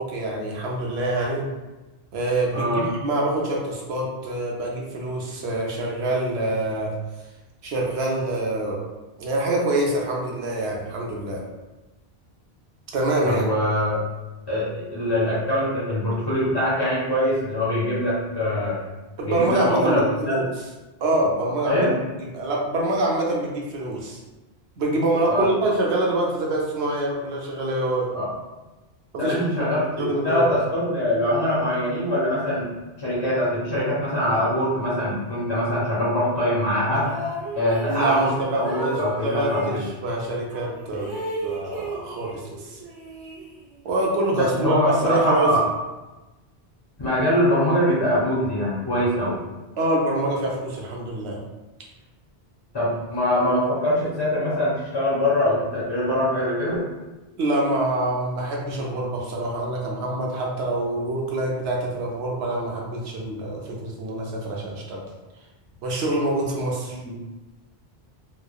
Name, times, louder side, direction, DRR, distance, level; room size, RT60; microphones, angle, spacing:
voice 1, 0.0-1.5 2.1-6.9 7.6-8.8 9.2-11.4 12.9-13.4 19.2-20.5 21.0-21.9 22.2-24.2 24.8-28.1 29.1-29.4 30.0-30.5 37.9-41.1 41.4-42.8 43.8-45.5 49.8-51.4 57.4-65.1 65.8-67.0, right 2 dB, 90° right, -1 dB, 0.9 m, -25 dB
voice 2, 2.5-2.9 13.2-14.0 14.5-18.8 19.2-20.4 21.7-22.0 25.3-25.5 28.1-28.3 29.2-32.7 33.0-37.1 37.6-39.8 44.3-45.6 47.0-49.4 52.7-56.8 67.1-67.2, left 1 dB, 30° left, -8 dB, 0.5 m, -23 dB
sound 1, 37.0-39.8 40.5-42.5 42.8-43.9, right 1 dB, 35° right, 0.4 m, -34 dB
3.1 x 2.0 x 2.3 m, 1.1 s
omnidirectional pair, 1.1 m